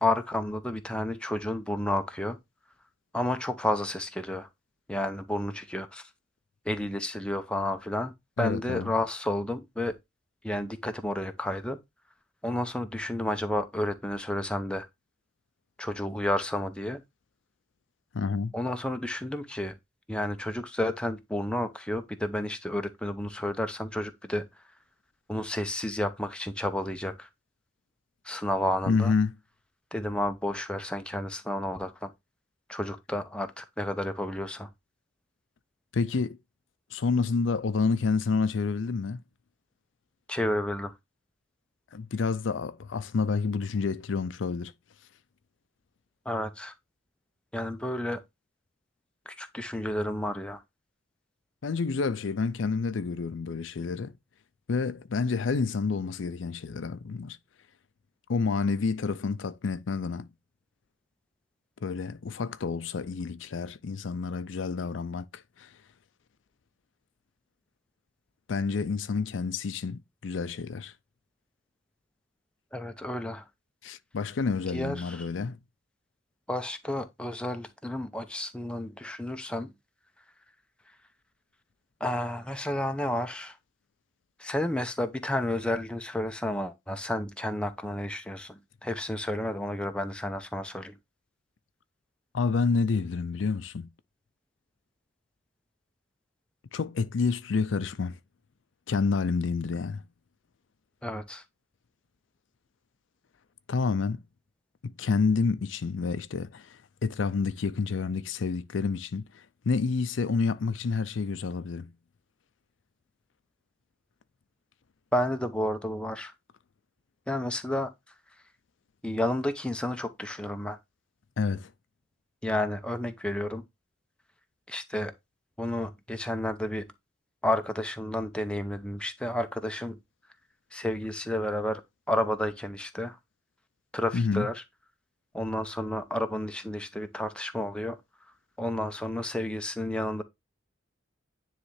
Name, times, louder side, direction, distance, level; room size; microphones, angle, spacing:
voice 1, 0.0-2.4 3.1-4.5 4.9-6.1 6.7-10.0 10.4-11.8 12.4-14.9 15.8-17.0 18.5-19.7 20.1-24.5 25.3-27.3 28.2-29.1 29.9-32.1 32.7-34.7 40.3-40.9 46.3-46.7 47.5-48.2 49.3-50.6 72.7-73.4 74.7-75.3 76.5-79.7 82.0-83.6 84.4-91.0 101.0-101.4 115.1-116.3 117.3-117.9 119.0-120.8 122.4-123.6 124.7-125.1 125.6-126.9 127.4-130.0 130.7-131.8 132.1-133.2 133.9-134.6 135.3-138.0 138.6-140.2, left 1 dB, 5° left, 0.5 m, -31 dB
voice 2, 8.4-8.9 18.1-18.6 28.9-29.3 35.9-36.4 36.9-39.2 41.9-44.7 51.6-54.1 54.7-57.4 58.3-60.3 61.8-65.7 68.5-70.9 73.8-75.6 92.3-93.9 96.7-98.2 98.9-100.0 103.7-104.2 104.8-111.9 121.4-121.7 134.1-134.5, left 4 dB, 80° left, 0.5 m, -29 dB
9.7 x 3.3 x 3.2 m
head